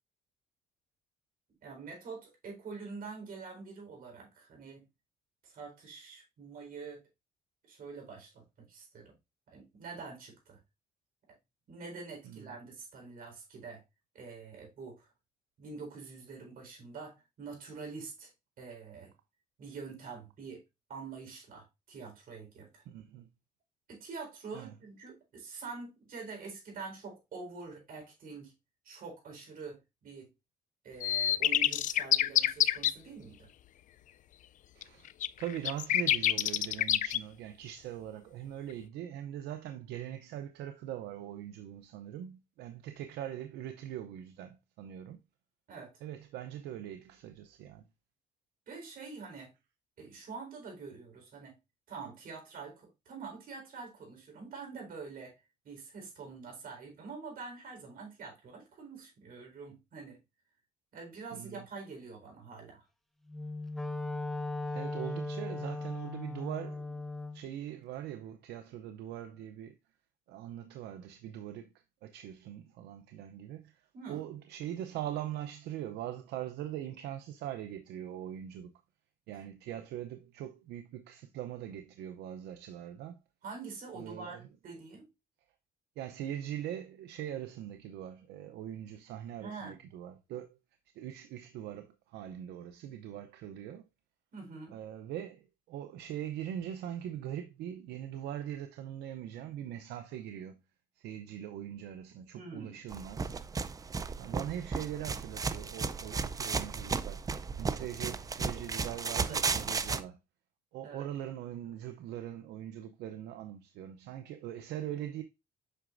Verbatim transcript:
Ya, metot ekolünden gelen biri olarak, hani, tartışmayı şöyle başlatmak isterim. Hani, neden çıktı? E neden Hımm. etkilendi Stanislavski de, eee, bu bin dokuz yüzlerin başında naturalist, eee, bir yöntem, bir anlayışla tiyatroya girdi? Hı hı. E, tiyatro Evet. çünkü sence de eskiden çok overacting, çok aşırı bir, eee, oyunculuk sergileme söz konusu değil miydi? Tabii, rahatsız edici oluyor bir de benim için o, yani kişisel olarak. Hem öyleydi hem de zaten geleneksel bir tarafı da var o oyunculuğun sanırım. Yani bir de tekrar edip üretiliyor bu yüzden sanıyorum. Evet. Evet, bence de öyleydi kısacası yani. Ve şey, hani, eee, şu anda da görüyoruz, hani, tamam tiyatral ko tamam tiyatral konuşurum. Ben de böyle bir ses tonuna sahibim ama ben her zaman tiyatral konuşmuyorum. Hani, eee, Hı biraz hı. yapay geliyor bana hâlâ. Evet, oldukça zaten orada bir duvar şeyi var ya, bu tiyatroda duvar diye bir anlatı vardı. İşte bir duvarı açıyorsun falan filan gibi. Hıı. O şeyi de sağlamlaştırıyor. Bazı tarzları da imkansız hale getiriyor o oyunculuk. Yani tiyatroya da çok büyük bir kısıtlama da getiriyor bazı açılardan. Hangisi o Ee, duvar dediğin? Yani seyirciyle şey arasındaki duvar, e, oyuncu sahne He. arasındaki duvar. Dört, işte üç, üç duvar halinde orası. Bir duvar kırılıyor. Hı hı. Ee, ve o şeye girince sanki bir garip bir yeni duvar diye de tanımlayamayacağım bir mesafe giriyor seyirciyle oyuncu arasında. Çok Hımm. ulaşılmaz. Bana hep şeyleri hatırlatıyor o, o tür oyunculuklar. Müzeci, müzeciler varsa müzeciler. O Evet. oraların oyunculukların oyunculuklarını anımsıyorum. Sanki ö- eser öyle değil.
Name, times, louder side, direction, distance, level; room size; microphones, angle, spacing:
voice 1, 1.6-4.8 5.4-7.0 7.7-9.1 9.5-10.6 11.7-13.8 14.1-15.1 15.6-18.3 18.6-19.1 19.6-20.6 20.9-22.8 23.9-28.5 28.8-30.3 30.8-33.5 45.7-45.9 48.7-49.5 50.0-51.6 51.9-55.3 55.6-60.2 60.9-62.8 73.9-74.2 83.4-85.1 89.4-89.8 94.3-94.7 102.3-102.8 109.2-109.4 110.8-111.0, right 4 dB, 55° right, 4.3 m, -46 dB
voice 2, 12.2-12.6 22.9-23.3 24.5-24.7 34.7-35.1 35.4-45.2 46.0-47.8 61.3-61.6 64.7-67.0 67.3-69.8 70.3-71.7 72.0-78.7 79.3-83.2 83.9-84.5 86.0-90.6 90.9-93.9 94.7-100.6 101.0-103.3 104.1-107.2 107.6-110.2 110.7-115.2, right 11 dB, 80° right, 0.7 m, -41 dB
sound 1, 31.0-32.9 34.8-34.9 35.2-37.2, left 12 dB, 50° left, 0.4 m, -27 dB
Wind instrument woodwind instrument, 63.3-67.4, left 2 dB, ahead, 1.0 m, -37 dB
sound 2, 102.9-110.0, right 5 dB, 20° right, 0.4 m, -34 dB
7.9 x 5.9 x 2.5 m
cardioid pair, 110°, 17 cm